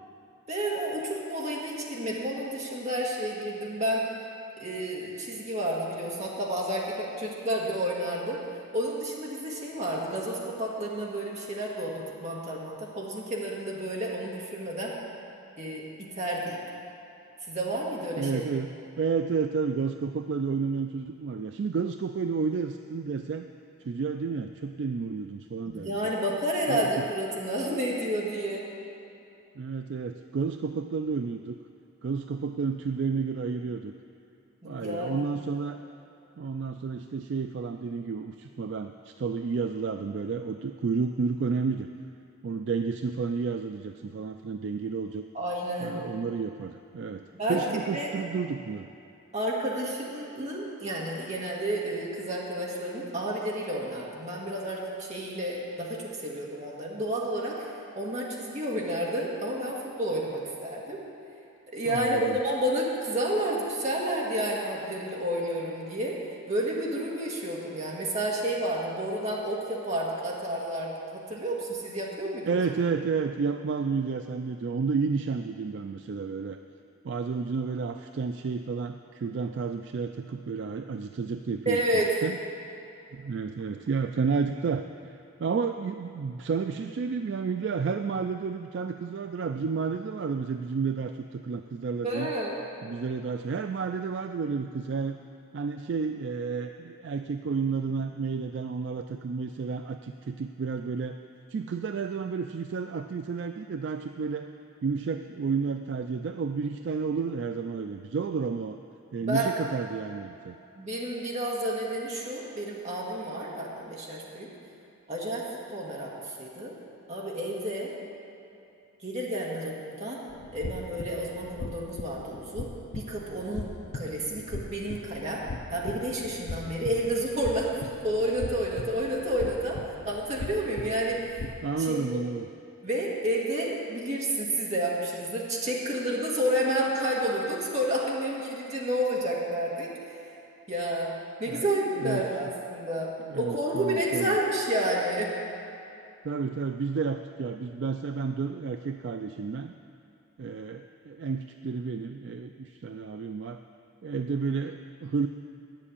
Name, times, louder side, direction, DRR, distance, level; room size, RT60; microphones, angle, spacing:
voice 1, 0.5-4.1 4.6-8.4 8.7-14.9 15.6-16.6 17.5-18.4 25.7-28.6 34.6-35.2 45.3-46.0 47.3-48.1 49.3-57.7 58.0-61.0 61.7-66.2 66.5-70.9 71.3-72.6 81.7-82.1 92.0-92.5 109.2-109.5 110.7-114.5 115.1-116.7 117.1-117.9 119.0-120.2 120.5-125.4 125.7-131.2 131.9-132.0 132.8-139.9 140.7-141.1 141.4-143.1 143.3-145.3, right 1 dB, 30° right, -3 dB, 1.8 m, -30 dB
voice 2, 18.2-23.5 23.8-26.1 26.7-27.0 29.6-31.6 32.0-33.9 34.6-35.8 36.4-41.9 42.4-45.3 45.8-47.2 47.5-48.9 61.9-62.4 72.5-76.6 77.0-81.8 82.2-82.4 83.1-92.3 92.8-95.1 95.5-101.2 101.5-104.5 104.8-108.8 109.1-110.6 131.6-132.4 141.5-141.6 142.0-142.2 143.3-144.4 146.2-149.7 150.4-153.6 154.0-155.3, right 5 dB, 55° right, 7 dB, 0.3 m, -31 dB
sound 1, 120.3-131.6, left 3 dB, 70° left, 0.5 m, -40 dB
9.5 x 7.6 x 8.4 m, 2.7 s
head